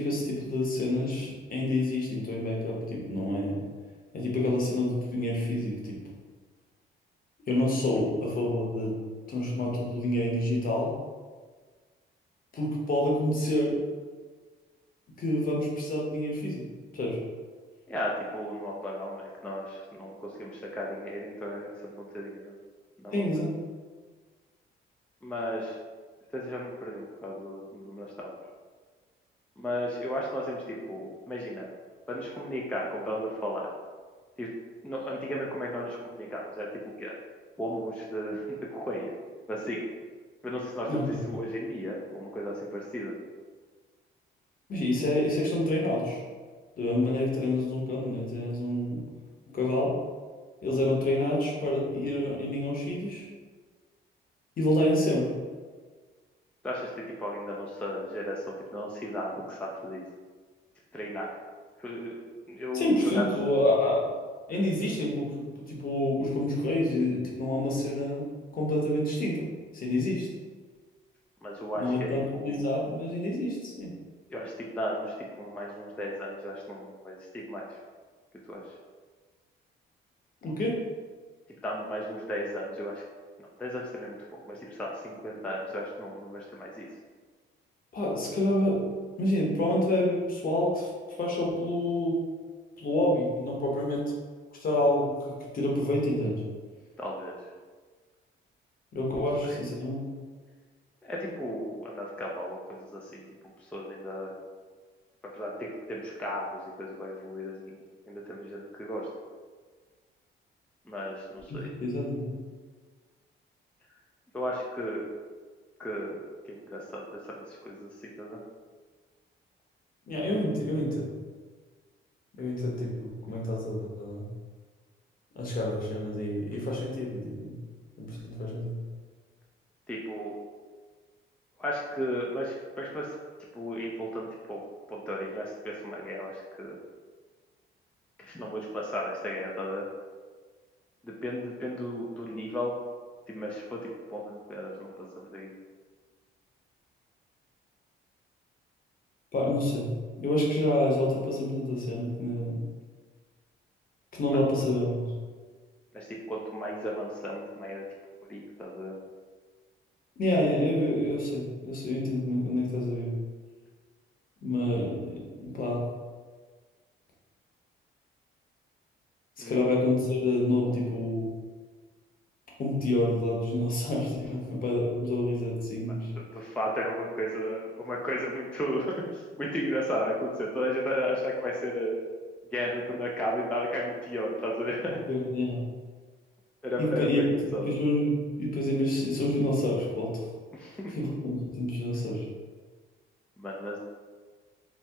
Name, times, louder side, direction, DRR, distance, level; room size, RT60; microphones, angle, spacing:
voice 1, 0.0-3.6 4.1-6.0 7.5-8.9 9.3-10.9 12.5-13.8 15.2-16.6 16.9-17.2 23.1-23.5 40.9-41.2 44.7-46.2 46.8-49.0 49.5-49.9 50.6-53.3 54.6-55.3 62.7-64.0 64.5-68.3 68.5-69.5 69.7-70.3 71.7-73.9 80.4-80.7 87.9-88.8 89.2-90.9 91.2-92.2 92.8-94.1 94.6-96.4 98.9-100.0 111.5-112.3 120.1-121.1 122.4-122.9 123.3-124.2 125.4-127.5 128.0-128.7 149.3-149.9 150.2-152.6 154.1-155.0 160.2-163.1 164.4-165.8 169.5-171.3 172.6-176.1 185.1-185.6 186.8-190.3 190.9-192.2, left 1 dB, 45° left, -3 dB, 0.8 m, -28 dB
voice 2, 17.9-22.5 23.0-23.3 25.2-25.8 26.3-28.4 29.6-31.7 32.1-33.7 34.4-34.5 34.8-36.7 37.0-37.1 37.6-39.1 39.5-39.8 40.4-43.1 56.6-60.0 60.9-61.3 61.8-62.2 62.5-63.3 71.4-71.9 72.3-72.6 74.3-77.7 78.5-78.6 81.6-83.0 83.4-86.9 97.0-97.4 99.4-99.6 101.0-103.2 103.7-104.3 105.3-107.8 108.1-109.1 110.9-111.7 114.3-115.0 115.8-116.2 116.5-117.9 118.2-118.4 129.9-130.4 131.6-133.1 133.5-134.6 134.9-136.8 138.2-139.8 141.0-142.7 143.3-145.5 155.9-157.8 158.3-158.9 169.4-169.6 176.2-181.9 182.5-185.0 186.6-187.3 187.5-187.7 190.5-190.9 193.4-193.8, equal, 5° left, -3 dB, 0.4 m, -34 dB
2.8 x 2.0 x 3.4 m, 1.5 s
cardioid pair, 90°, 20 cm